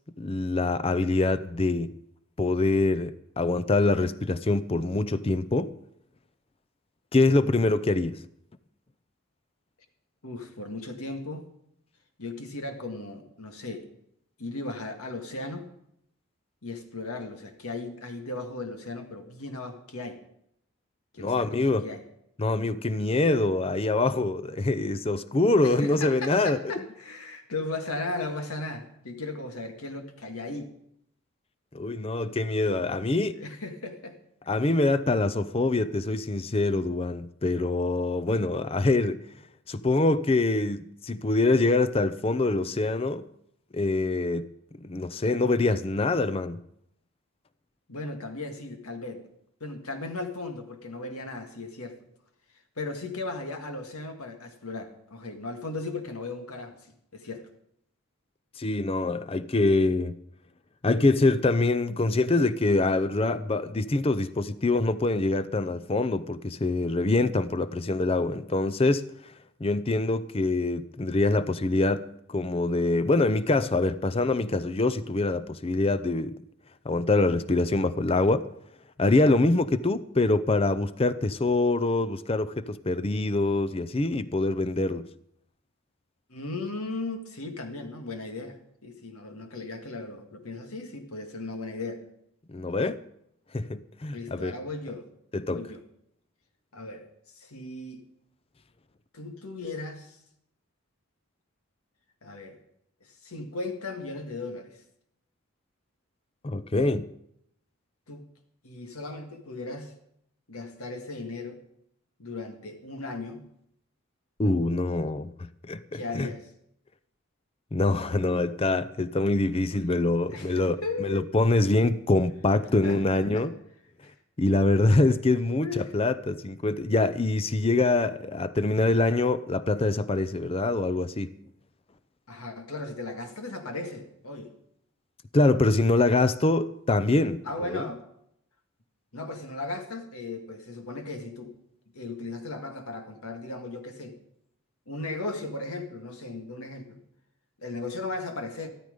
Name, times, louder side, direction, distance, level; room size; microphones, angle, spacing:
voice 1, 0.2-1.9 2.4-5.7 7.1-8.2 21.2-21.9 22.4-26.6 31.7-33.4 34.5-39.2 39.7-43.2 43.7-44.5 44.8-46.6 58.6-60.2 60.8-69.0 69.6-76.3 76.9-78.5 79.0-85.1 92.5-93.0 93.5-94.5 95.3-95.7 106.4-107.1 114.4-116.3 117.7-123.5 124.4-131.3 135.3-137.4 137.7-137.8, left 2 dB, 25° left, 0.5 m, -25 dB
voice 2, 10.2-11.5 12.2-13.9 14.4-15.7 16.6-20.2 21.1-22.0 25.6-30.7 33.3-34.2 47.9-49.3 49.6-52.0 52.8-56.8 57.1-57.5 86.3-92.0 94.1-95.1 95.5-95.8 96.7-97.1 97.3-98.0 99.1-100.2 102.2-102.6 103.0-104.8 108.1-108.2 108.6-109.9 110.5-111.6 112.2-113.5 115.9-116.5 120.3-121.2 122.8-123.5 124.0-124.1 125.6-125.9 132.3-134.5 137.4-138.0 139.1-141.6 141.9-144.2 144.9-147.0 147.6-148.7, left 2 dB, 85° left, 1.8 m, -36 dB
13.5 x 13.0 x 5.0 m
head